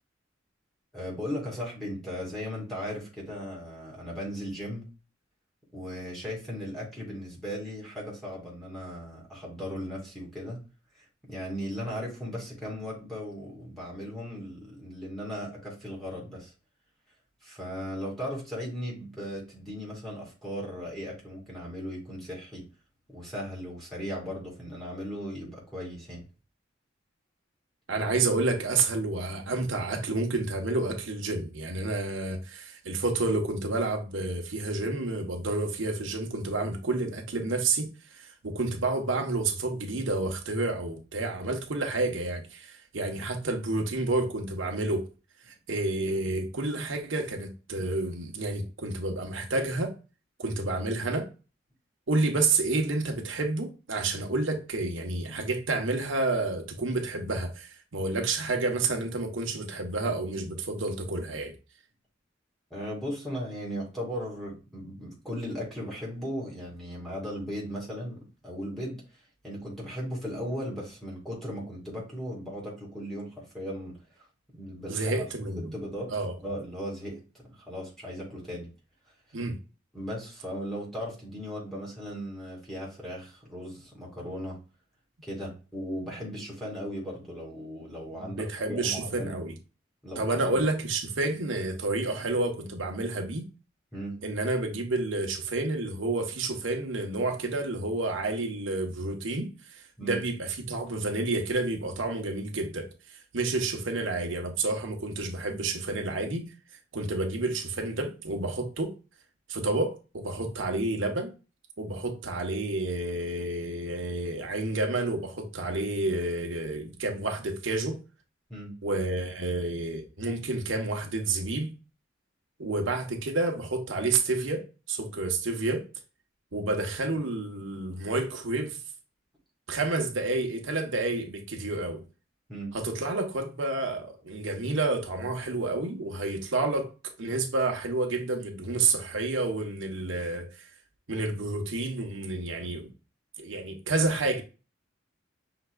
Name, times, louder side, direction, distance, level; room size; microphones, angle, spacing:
voice 1, 0.9-4.9 5.7-10.6 11.2-16.5 17.4-22.6 23.1-26.2 46.0-46.2 62.7-69.0 69.4-74.0 74.5-75.3 75.7-76.1 76.4-78.7 79.9-84.6 85.2-89.4 90.0-90.5 93.9-94.2 100.0-100.2 110.7-110.8 118.5-118.7 127.1-127.2 132.5-132.7 142.6-142.7, equal, ahead, 2.3 m, -37 dB
voice 2, 27.9-45.1 45.5-49.9 50.4-51.3 52.1-61.5 74.9-75.7 76.1-76.3 79.3-79.6 88.1-89.5 90.1-93.5 94.2-106.5 106.9-108.9 109.5-111.3 111.8-118.0 118.8-121.7 122.6-124.6 124.9-125.8 126.5-128.8 129.7-132.0 132.7-136.9 137.2-140.7 141.1-142.9 143.4-144.4, right 2 dB, 90° right, 1.0 m, -29 dB
5.9 x 3.8 x 2.2 m
head